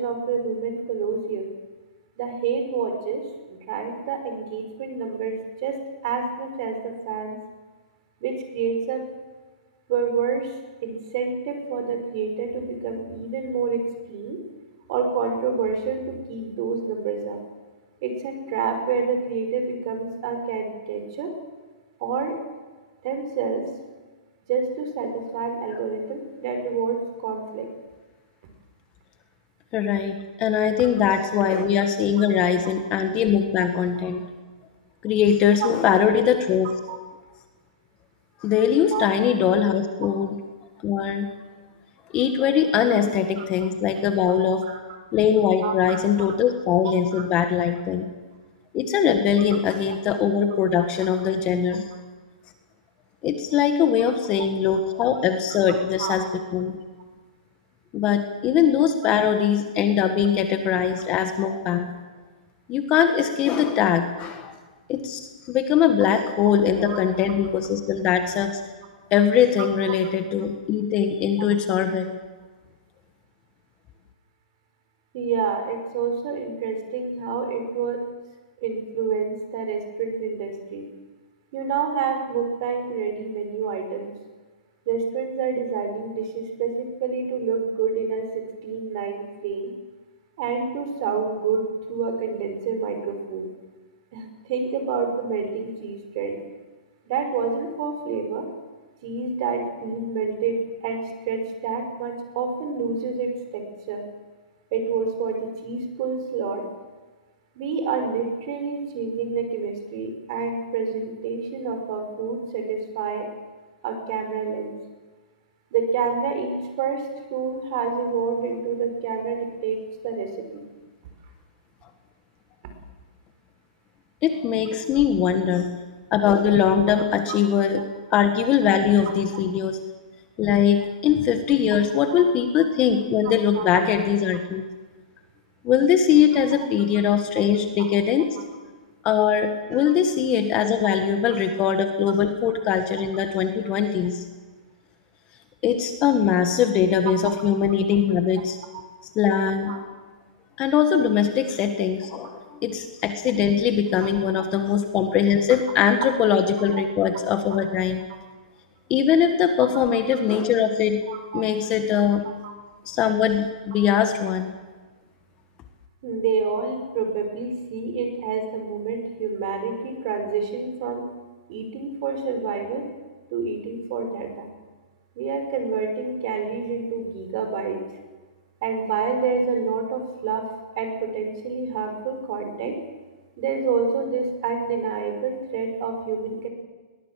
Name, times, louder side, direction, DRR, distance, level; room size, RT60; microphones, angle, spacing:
voice 1, 0.0-1.5 2.2-3.2 3.5-5.8 6.0-7.4 8.2-9.0 9.9-10.5 10.8-13.8 14.1-14.4 14.9-17.4 18.0-21.3 22.0-22.4 23.0-23.7 24.5-27.7 32.2-32.3 33.6-33.7 35.6-35.9 36.9-37.0 38.9-39.1 43.4-43.5 44.7-44.8 45.6-46.0 46.8-47.2 56.0-56.1 66.8-67.0 69.9-70.0 71.4-71.5 75.1-78.0 78.6-80.9 81.5-84.1 84.9-89.7 90.4-93.5 94.1-96.4 97.1-98.5 99.0-104.0 104.7-106.7 107.6-113.3 113.8-114.7 115.7-120.7 132.1-132.2 133.6-133.7 139.7-139.8 147.2-147.3 149.7-149.8 156.0-156.1 161.1-161.4 162.4-162.5 166.0-171.0 171.5-172.9 173.3-174.5 175.2-177.8 178.6-180.5 180.8-182.8 183.4-186.5, right 5 dB, 40° right, 6 dB, 5.4 m, -28 dB
voice 2, 29.7-34.3 35.0-36.7 38.4-40.4 40.8-41.3 42.1-44.6 45.1-48.1 48.7-51.9 53.2-56.2 56.5-56.7 57.9-61.9 62.7-64.5 64.9-68.5 69.1-72.1 124.2-125.7 126.1-127.8 128.1-129.8 130.4-134.6 135.6-138.3 139.0-144.2 145.6-148.6 149.2-149.7 150.6-158.0 158.9-161.0 161.3-162.2 162.9-164.5, left 8 dB, 25° left, 7 dB, 1.7 m, -21 dB
22.0 x 19.0 x 7.7 m, 1.3 s
hypercardioid pair, 155°, 4 cm